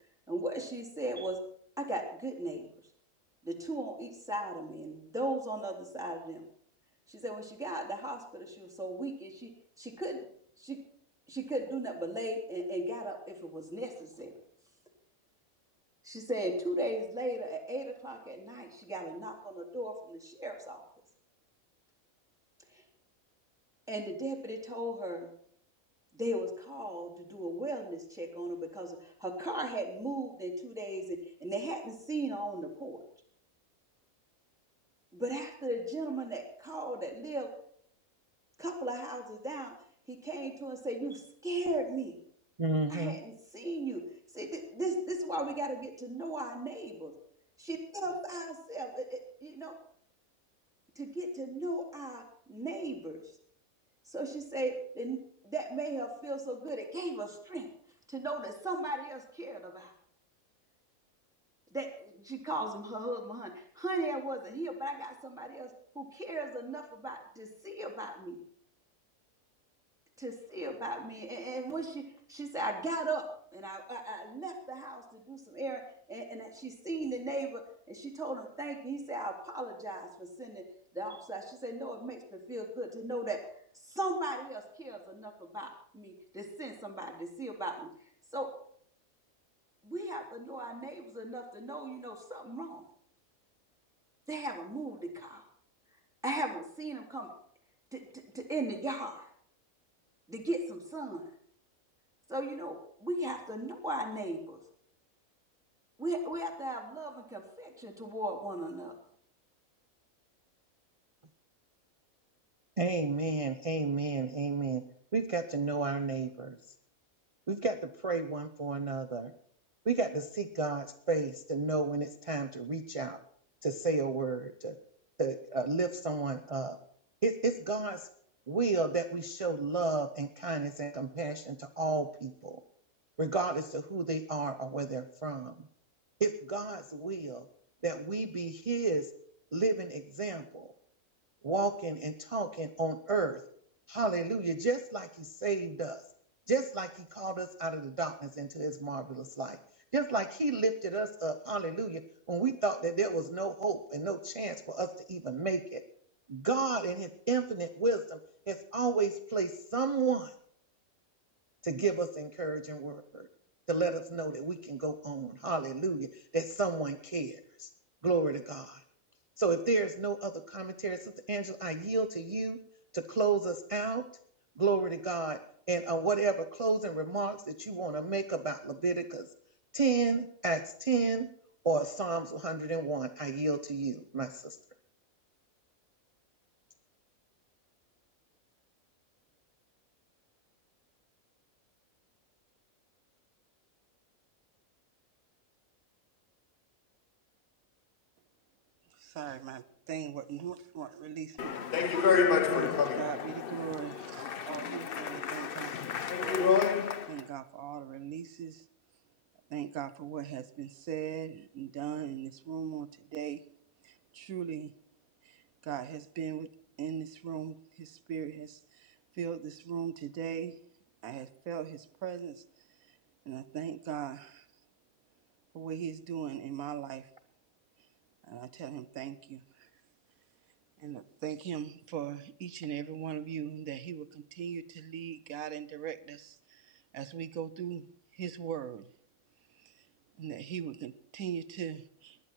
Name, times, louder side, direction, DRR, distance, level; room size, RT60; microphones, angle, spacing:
voice 1, 0.3-1.4 1.8-2.7 3.4-6.4 7.1-9.5 9.8-10.2 10.6-10.8 11.3-14.3 16.0-20.8 22.7-22.8 23.9-25.3 26.1-33.0 35.1-37.5 38.6-39.7 40.1-42.1 42.9-44.0 44.3-47.1 47.6-49.7 51.0-53.2 54.1-57.7 58.1-59.9 61.7-68.4 70.2-73.2 73.5-75.8 76.1-77.6 77.9-80.6 80.9-83.4 83.8-87.9 88.3-88.5 89.8-92.9 94.3-95.4 96.2-97.3 97.9-99.3 100.3-101.2 102.3-104.6 106.0-109.0, right 1 dB, ahead, -1 dB, 3.3 m, -37 dB
voice 2, 42.6-43.2 112.8-114.8 115.1-116.6 117.5-119.3 119.9-123.2 123.6-124.7 125.2-126.8 127.2-128.1 128.5-132.6 133.2-135.5 136.2-137.4 137.8-139.1 139.5-140.7 141.4-143.4 143.9-146.0 146.5-149.6 149.9-152.0 152.3-155.8 156.3-158.2 158.5-160.3 161.6-163.3 163.7-167.7 168.0-168.8 169.4-172.6 172.9-174.0 174.6-175.4 175.7-179.3 179.7-181.3 181.6-184.6, right 3 dB, 30° right, 8 dB, 0.7 m, -32 dB
voice 3, 198.9-206.5 207.1-208.6 209.5-213.5 213.8-214.7 215.2-216.5 216.8-220.6 221.0-223.0 223.3-224.5 225.5-227.1 228.2-229.7 230.8-237.9 238.1-238.9 239.5-239.9 240.2-242.2, right 9 dB, 90° right, 14 dB, 1.2 m, -40 dB
Speech, 201.4-207.2, left 6 dB, 50° left, 0.8 m, -29 dB
19.5 x 11.0 x 4.5 m, 0.63 s
omnidirectional pair, 1.5 m